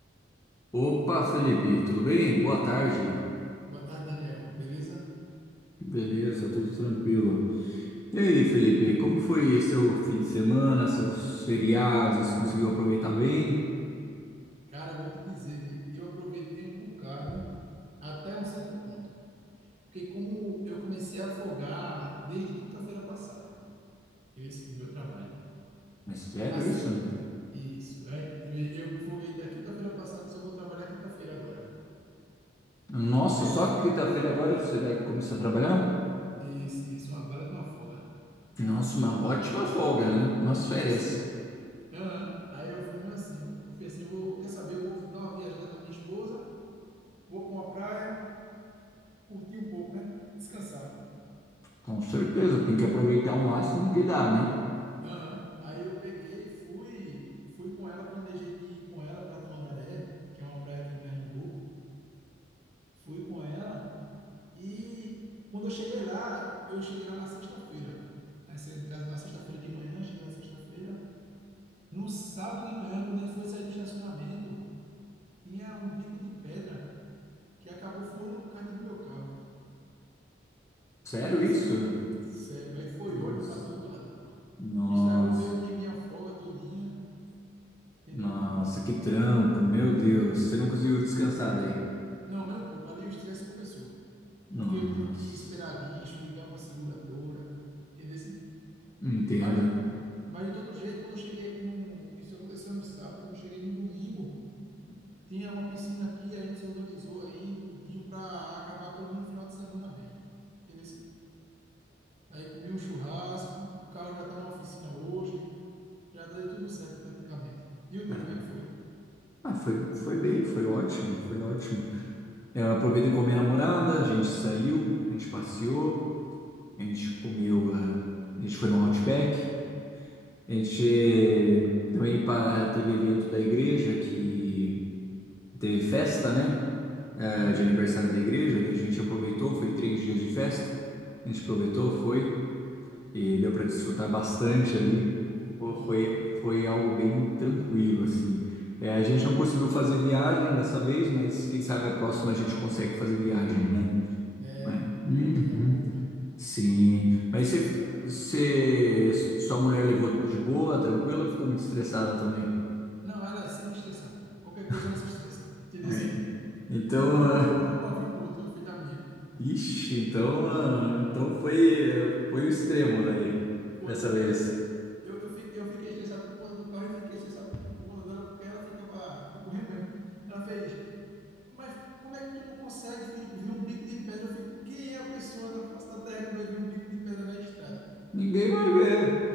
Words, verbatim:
Opa, Felipe, tudo bem? Boa tarde. Boa tarde, Daniel. Beleza? Beleza, tudo tranquilo. E aí, Felipe, como foi seu fim de semana, seus feriados? Conseguiu aproveitar bem? Cara, eu vou te dizer, vi, eu aproveitei um bocado até um certo ponto. Porque como eu comecei a folgar desde quinta-feira passada, esse no meu trabalho. É sério isso? Assim, isso. É, eu folguei da quinta-feira passada, só vou trabalhar quinta-feira agora. Nossa, só que quinta-feira agora você vai começar a trabalhar? Isso, isso, uma bela de uma folga. Nossa, uma ótima folga, né? Umas férias. Isso. Aham. Aí eu fui mesmo assim. Eu falei assim, vou, quer saber, eu vou dar uma viajada com a minha esposa, vou para uma praia, curtir um pouco, né? Descansar. Com certeza, tem que aproveitar o máximo que dá, né? Aham. Aí eu peguei, fui, fui com ela, planejei de ir com ela para Tamandaré, que é uma praia aqui em Pernambuco. Fui com ela e quando eu cheguei lá, eu cheguei lá na sexta-feira. Aí saí de casa na sexta-feira de manhã, cheguei na sexta-feira. No sábado de manhã, quando a gente foi sair do estacionamento, tinha um bico de pedra que acabou furando o cano do meu carro. Sério isso? Sério, aí foi óleo pra todo lado. Estragou Nossa, meio que minha folga todinha, entendeu? nossa, que trampo, meu Deus. Você não conseguiu descansar daí? Não, não, ali o estresse começou. Porque eu tive que Nossa, esperar guincho, ligar uma seguradora, entendeu? Assim? Mas, entendo. mas de todo jeito, quando eu cheguei no. Isso aconteceu no sábado, quando eu cheguei no domingo, tinha uma piscina aqui, a gente se organizou aí, tudinho, pra acabar todo mundo no final de semana bem. Entendeu? Assim? Aí comi um churrasco, o carro já tá na oficina hoje, já deu tudo certo praticamente. E o teu, como é que foi? Ah, foi, foi bem, foi ótimo, foi ótimo. Eu aproveitei com a minha namorada, a gente saiu, a gente passeou, a gente comeu, ah, a gente foi no Outback, a gente também pa- teve evento da igreja que teve festa, né? Eh, de aniversário da igreja, que a gente aproveitou, foi três dias de festa, a gente aproveitou, foi, e deu para desfrutar bastante ali. Pô, foi, foi algo bem tranquilo, assim. É, a gente não conseguiu fazer viagem dessa vez, mas quem sabe a próxima a gente consegue fazer viagem, né? É, É. viagem é bom, Uhum. né? Sim. Mas você, você- sua mulher levou de boa, tranquila, ou ficou muito estressada também? Não, ela é sempre estressada. Qualquer coisa ela se estressa. Entendeu? Assim? Então, Uma, uma ah, prova pro outro, uma filha minha. ixi, então, ah, então foi, foi o extremo daí, Foi, dessa foi. vez. Eu, eu, fiquei, eu fiquei estressado por conta do carro e fiquei estressado por conta dela porque ela ficava, tipo, remoendo. Ela fez, mas como é que tu não consegue, Felipe, ver um bico de pedra? Eu falei, quem é a pessoa da face da terra que vai ver um bico de pedra na estrada? Ninguém vai ver.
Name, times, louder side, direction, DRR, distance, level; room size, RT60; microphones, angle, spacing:
voice 1, 0.7-3.2 5.8-13.6 26.1-27.0 32.9-35.9 38.6-41.1 51.9-54.5 81.1-81.9 84.6-85.3 88.1-91.8 94.5-94.9 99.0-99.7 118.1-118.2 119.4-122.0 122.5-126.0 126.8-128.0 128.3-129.5 130.5-134.8 135.6-136.6 137.2-140.6 141.2-142.3 143.1-145.1 145.6-148.5 148.8-153.9 154.7-155.8 156.4-157.7 158.0-162.5 164.7-164.8 165.8-166.1 166.7-167.5 169.4-173.4 173.9-174.4 188.1-189.2, equal, 15° left, -3 dB, 0.5 m, -26 dB
voice 2, 3.7-5.1 14.7-17.5 18.0-19.1 19.9-23.5 24.4-25.3 26.5-26.7 27.5-31.6 33.4-33.6 33.8-34.0 36.4-38.0 39.0-39.2 40.5-41.1 41.9-46.5 47.3-48.2 49.3-50.1 50.4-50.9 55.0-57.3 57.6-60.1 60.3-61.7 63.0-63.9 64.5-65.1 65.5-68.0 68.5-71.0 71.9-74.6 75.4-76.9 77.6-79.4 81.2-81.5 82.3-84.1 84.9-86.9 88.1-88.4 92.3-93.9 94.5-97.5 98.0-98.4 99.4-99.7 100.3-104.3 105.3-110.1 110.7-111.0 112.3-115.5 116.1-117.6 117.9-118.7 127.3-127.5 137.3-137.6 145.3-146.0 154.4-154.8 155.1-156.1 157.7-157.9 163.0-166.1 166.9-169.0 170.4-170.7 173.8-174.5 175.0-179.9 180.3-180.8 181.4-187.8, right 1 dB, 35° right, -4 dB, 1.0 m, -39 dB
10.5 x 4.4 x 2.8 m, 2.4 s
head